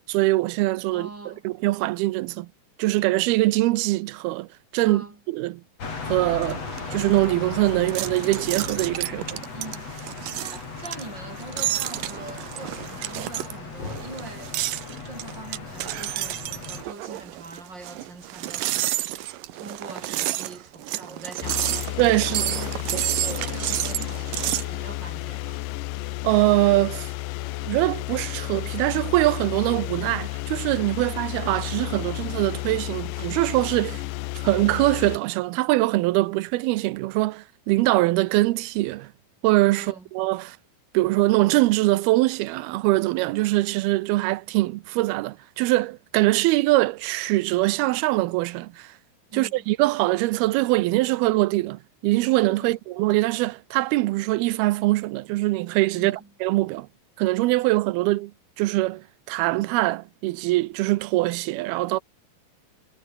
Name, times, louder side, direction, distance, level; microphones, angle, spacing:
voice 1, 0.1-2.5 2.8-5.6 6.1-6.6 6.9-9.4 22.0-22.4 22.9-23.0 26.2-27.1 27.7-34.0 34.3-39.1 39.4-40.6 40.9-48.9 49.3-56.9 57.2-58.3 58.6-62.0, right 19 dB, 90° right, 2.7 m, -23 dB
voice 2, 0.9-1.5 4.8-5.2 9.5-14.6 15.0-18.9 19.5-21.7 22.2-25.7 39.8-40.1 49.3-49.7 52.6-52.7 56.0-56.3, right 3 dB, 30° right, 5.4 m, -42 dB
sound 1, 5.8-16.8, left 4 dB, 40° left, 5.5 m, -37 dB
sound 2, 6.4-24.7, right 15 dB, 75° right, 2.5 m, -30 dB
sound 3, 21.4-35.2, left 19 dB, 80° left, 2.0 m, -32 dB
omnidirectional pair, 4.3 m